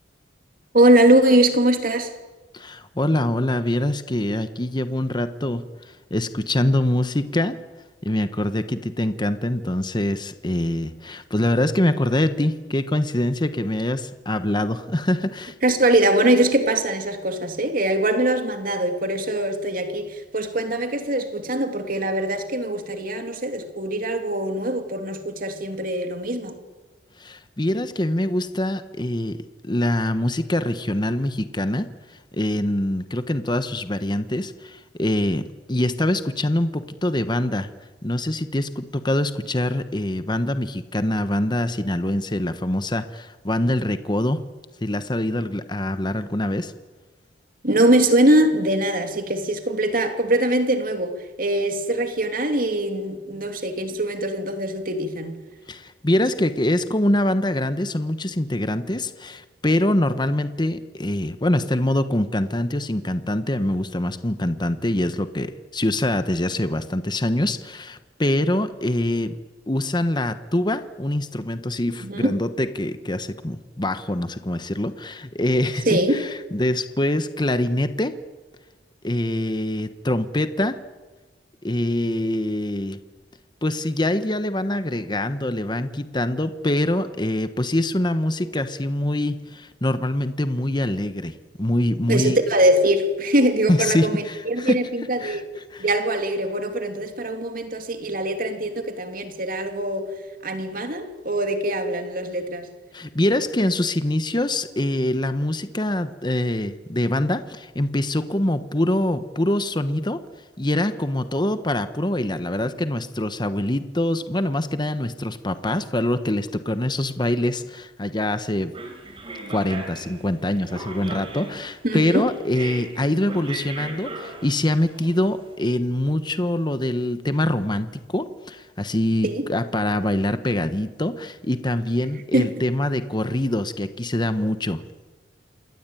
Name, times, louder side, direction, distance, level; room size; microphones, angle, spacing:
voice 1, 0.7-2.1 15.6-26.6 47.6-55.4 72.0-72.3 75.9-76.2 92.1-95.5 95.8-100.1 100.4-102.7 121.8-122.3 129.2-129.4 132.3-132.5, right 1 dB, 50° right, 2.9 m, -22 dB
voice 2, 2.5-7.5 8.0-15.6 27.2-29.4 29.6-37.7 38.0-44.4 44.8-46.7 55.7-69.3 69.7-78.2 79.0-80.8 81.6-83.0 83.6-92.4 93.7-94.8 95.2-95.8 102.9-110.2 110.6-118.7 119.5-134.8, left 1 dB, 25° left, 1.1 m, -24 dB
sound 1, 118.7-125.4, right 2 dB, 30° right, 5.0 m, -37 dB
28.0 x 21.5 x 9.2 m
head